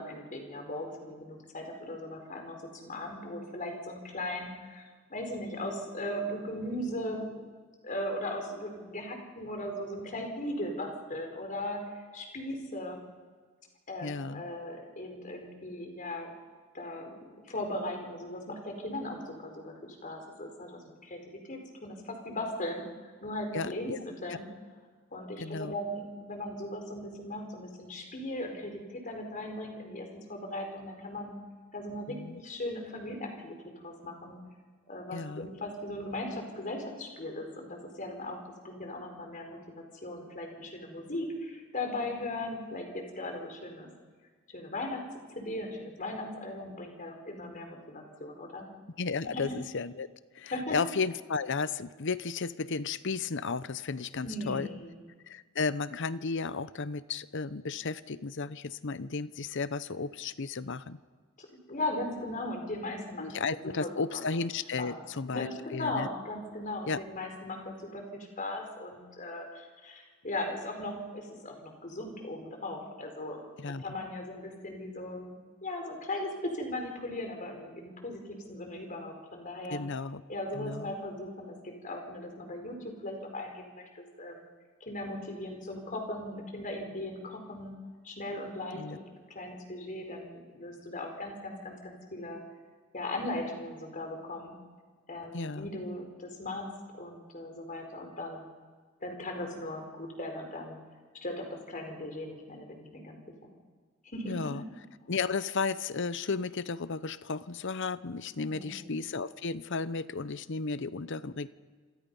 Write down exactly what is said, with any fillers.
meinetwegen ja morgens, wenn ihr genug Zeit habt oder so, oder vor allem auch so zum Abendbrot vielleicht so 'n kleinen, weiß ich nicht, aus, äh, Gemüse, äh, oder aus ge Gehacktem oder so so 'n kleinen Igel basteln oder Spieße, ähm, Ja. äh, eben irgendwie, ja, da vorbereiten. So was macht ja Kindern auch super, super viel Spaß. Es es hat was mit Kreativität zu tun. Das ist fast wie Basteln, nur halt mit Ja, ja, ja. Lebensmitteln. Und ich finde Genau. dann, wenn man so was so 'n bisschen macht, so 'n bisschen Spiel und Kreativität da mit reinbringt in die Essensvorbereitung, dann kann man da so 'ne Mhm. richtig schöne Familienaktivität draus machen, äh, was Ja. eben fast wie so 'n Gemeinschafts-Gesellschaftsspiel ist. Und das ist ja dann auch das bringt ja dann auch noch mal mehr Motivation. Vielleicht 'ne schöne Musik dabei hören, vielleicht jetzt grade 'ne schönes schöne Weihnachts-C-D, 'n schönes Weihnachtsalbum, bringt ja noch immer mehr Motivation, oder? Ja, das ist ja nett. Ja, auf jeden Fall. Da hast du wirklich das mit den Spießen auch, das finde ich ganz toll. Mhm. Äh, man kann die ja auch damit, ähm, beschäftigen, sage ich jetzt mal, indem sie sich selber so Obstspieße machen. Ja, ganz genau. Und den meisten macht Sich das halt einfach das super, Obst super dahinstellen Spaß. zum Ganz Beispiel, ne? genau, ganz genau. Und Ja. den meisten macht das super viel Spaß und, äh, ja, ist auch noch es ist auch noch gesund obendrauf. Also, da Ja. kann man ja so 'n bisschen wie so ja, so 'n kleines bisschen manipulieren, aber im im positivsten Sinne überhaupt. Von daher, Genau, ja, so was genau. mal versuchen. Es gibt auch, wenn du das mal bei YouTube vielleicht auch eingeben möchtest, ähm, Kinder motivieren zum Kochen, Kinderideen, Kochen schnell und leicht Ja. und für kleines Budget, dann wirst du da auch ganz, ganz, ganz, ganz viele, ja, Anleitungen sogar bekommen, ähm, Ja. wie du das machst und, äh, so weiter. Und dann dann kann das nur gut werden und dann stört auch das kleine Budget nicht mehr, da bin ich mir ganz sicher. Ja. Ne, aber das war jetzt, äh, schön, mit dir darüber gesprochen zu haben. Ich nehme mir die Mhm. Spieße auf jeden Fall mit und ich nehme mir die unteren Reg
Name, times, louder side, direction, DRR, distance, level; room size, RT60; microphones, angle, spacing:
voice 1, 0.0-4.8 5.1-7.4 7.8-11.8 12.1-13.0 13.9-16.3 16.7-22.8 23.2-24.5 25.1-31.4 31.7-34.4 34.9-43.9 44.5-48.6 49.3-49.6 50.5-50.8 54.2-55.0 61.4-64.2 64.8-73.4 73.8-75.3 75.6-79.8 80.3-84.4 84.8-87.8 88.0-92.4 92.9-94.6 95.1-96.7 97.0-98.4 99.0-100.8 101.1-103.5 104.1-104.5 108.4-108.9, left 1 dB, 40° left, 3 dB, 4.6 m, -38 dB
voice 2, 14.0-14.4 23.5-24.0 24.3-24.4 25.4-25.7 32.1-32.4 35.1-35.5 49.0-50.1 50.3-54.7 55.3-61.0 63.2-66.1 66.9-67.0 73.6-73.8 79.7-80.2 80.5-80.9 88.7-89.0 95.3-95.8 104.3-104.6 105.1-111.5, left 4 dB, 60° left, 15 dB, 0.8 m, -34 dB
28.0 x 26.5 x 5.6 m, 1.5 s
head